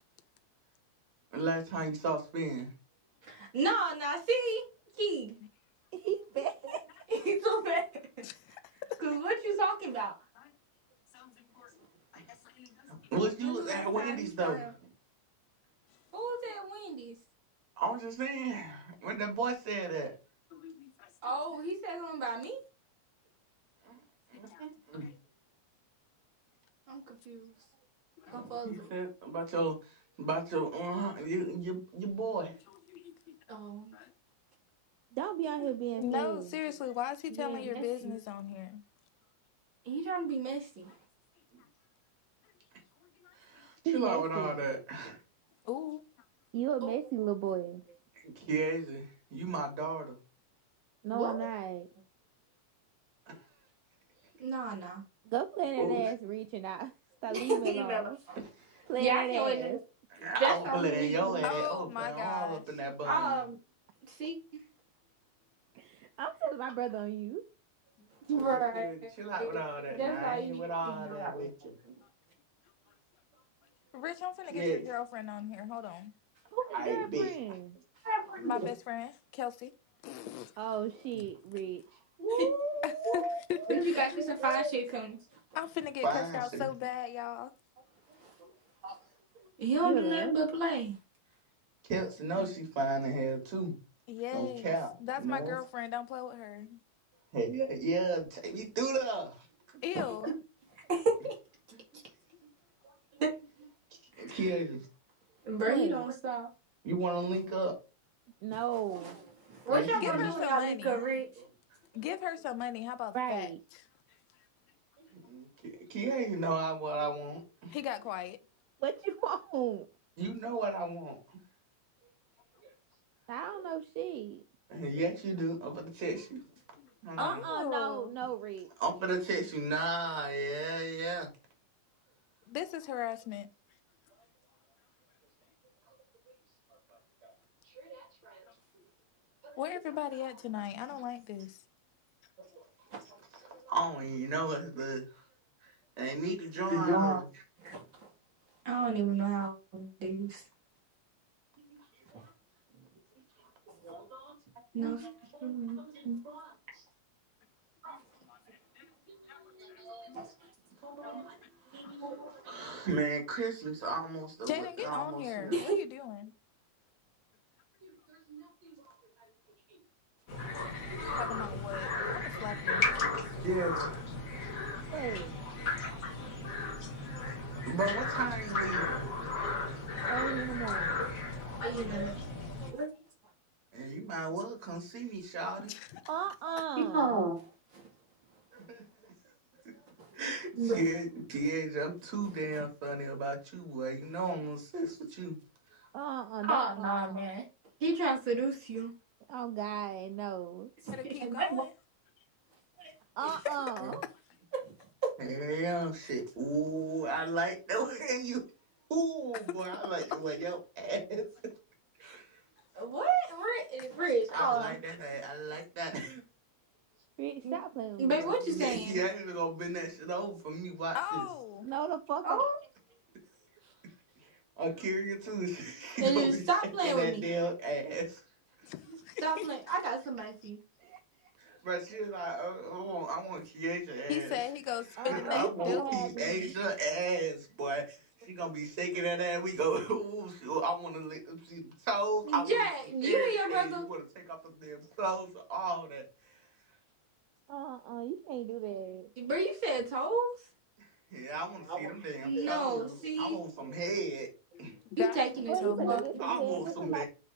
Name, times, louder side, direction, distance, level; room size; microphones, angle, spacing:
voice 1, 1.3-2.7 12.9-14.6 17.8-20.1 23.8-24.0 24.3-25.1 28.3-29.8 30.2-32.5 43.4-45.2 48.2-50.2 53.3-53.4 55.8-56.0 60.1-63.4 68.0-68.1 68.4-71.5 74.5-74.8 76.7-77.6 81.1-81.2 82.2-84.7 86.0-86.7 88.4-88.5 89.4-89.5 91.8-93.7 94.3-94.9 95.2-95.5 97.3-99.5 101.7-101.8 102.8-102.9 104.2-104.8 106.8-107.8 109.0-109.1 109.7-110.3 115.0-117.7 120.2-121.2 122.6-122.7 123.5-123.7 124.7-126.4 127.0-127.5 128.8-131.3 137.2-137.3 137.8-138.5 139.4-139.6 142.4-142.5 143.0-143.2 143.4-145.1 146.0-147.3 151.7-151.8 152.1-152.3 153.8-154.3 154.8-155.1 155.4-155.5 155.8-156.8 159.1-160.1 160.8-161.4 161.7-165.5 167.8-168.9 169.7-169.8 170.3-171.1 172.4-172.5 173.0-173.9 175.2-175.3 175.7-176.0 176.3-176.6 176.9-177.0 177.5-179.1 180.0-180.4 183.7-185.7 188.5-188.9 190.1-195.4 203.8-203.9 205.2-208.4 208.9-211.3 212.0-212.3 214.3-216.2 218.5-221.3 224.6-226.4 226.8-228.2 228.9-229.0 231.4-234.4 235.1-242.6 243.0-246.1 251.1-254.3 254.6-254.7 256.2-257.1, right 3 dB, 65° right, 3.5 m, -35 dB
voice 2, 3.2-4.6 5.0-5.3 7.1-7.8 9.0-10.1 13.4-14.7 16.1-17.2 21.2-22.6 26.9-27.5 28.3-28.9 33.5-33.9 35.6-35.7 36.1-36.2 37.3-38.1 39.9-40.9 46.8-46.9 51.1-51.5 54.4-55.0 57.3-58.4 58.9-59.8 60.2-61.5 63.0-63.6 64.1-64.4 68.3-69.1 69.4-69.6 69.9-71.5 71.8-71.9 78.0-78.6 82.4-82.5 83.0-83.2 83.7-85.2 88.2-88.3 88.8-88.9 89.6-91.0 99.9-100.0 100.9-101.3 103.2-103.3 104.2-104.4 105.4-106.5 108.9-109.1 109.5-111.3 142.9-143.0 146.7-147.2 147.6-148.1 148.6-150.4 153.9-154.0 154.7-155.0 155.4-155.8 156.0-156.2 157.8-158.0 160.1-160.3 161.0-161.3 161.7-162.4 165.5-165.8 180.6-180.8 181.5-183.0 186.8-187.5 187.7-187.8 190.6-190.8 196.5-197.4 197.8-198.9 200.8-201.6 202.8-202.9 204.7-204.8 205.0-205.1 212.7-214.8 217.4-217.6 218.0-219.0 222.2-222.6 226.0-227.3 229.2-230.6 242.3-243.9 249.2-250.3 251.7-251.9 252.2-253.7 255.0-257.0, right 3 dB, 40° right, 2.8 m, -32 dB
voice 3, 5.9-6.8 35.1-36.5 43.9-44.6 46.5-47.8 51.0-51.9 55.3-56.9 57.2-58.2 58.9-59.8 65.7-67.4 76.5-77.7 80.6-82.0 89.8-90.3 105.7-106.0 108.4-109.2 113.1-113.6 118.8-119.9 123.3-124.4 127.2-128.7 174.9-175.4 180.0-181.1 186.1-187.3 195.9-197.2 199.3-200.7 203.2-204.1 217.2-218.4 221.6-222.4 223.6-223.7 230.8-231.0 235.0-236.5 247.5-249.1 255.5-257.1, right 11 dB, 85° right, 1.4 m, -36 dB
voice 4, 8.2-8.6 8.9-9.0 10.4-10.5 11.1-11.7 12.1-13.1 20.5-21.1 24.5-24.6 24.9-25.2 28.2-28.6 32.9-33.4 33.9-34.1 36.0-38.8 43.2-43.7 45.6-46.0 61.4-62.6 73.9-76.1 78.4-79.7 80.0-80.5 82.3-82.4 82.8-84.2 85.6-87.5 92.4-92.5 94.1-94.7 95.0-96.8 99.8-100.4 109.9-111.0 111.9-113.8 117.7-118.4 127.1-128.1 132.5-133.5 139.6-141.6 157.9-158.4 158.8-158.9 159.3-159.4 159.7-159.8 160.1-160.2 161.0-161.1 161.8-161.9 164.5-166.3 171.2-172.9 185.6-186.0 186.6-186.7 200.9-201.7 203.2-203.6 209.5-209.6 220.9-221.7 228.6-229.5 234.1-236.0 254.5-255.2 255.6-256.0, left 12 dB, 75° left, 1.7 m, -38 dB
sound 1, 170.3-182.7, left 3 dB, 55° left, 0.9 m, -35 dB
6.7 x 4.3 x 4.8 m
omnidirectional pair, 3.4 m